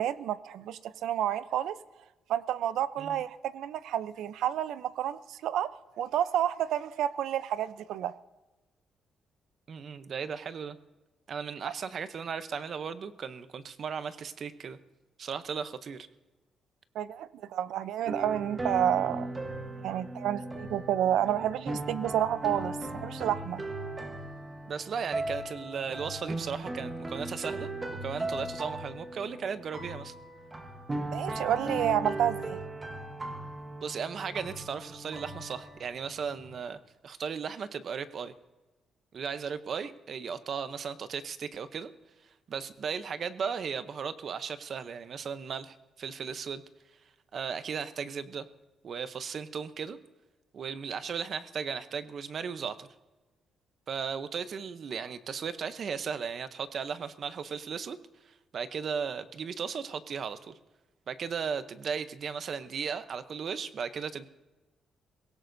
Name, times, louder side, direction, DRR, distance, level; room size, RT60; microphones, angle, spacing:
voice 1, 0.0-1.8 2.3-5.7 6.0-8.1 17.0-19.3 19.8-23.6 31.1-32.6, right 11 dB, 90° right, 15 dB, 0.5 m, -30 dB
voice 2, 9.7-10.8 11.3-14.8 15.2-16.1 24.7-27.7 28.0-30.1 33.8-36.8 37.0-38.3 39.1-41.9 42.5-46.6 47.3-48.5 48.8-50.0 50.5-52.9 53.9-58.0 58.2-60.6 61.1-64.3, right 6 dB, 45° right, 12 dB, 0.7 m, -36 dB
sound 1, 18.1-36.6, right 1 dB, 20° right, 1.2 m, -38 dB
22.5 x 17.0 x 2.7 m, 1.2 s
cardioid pair, 170°, 0 cm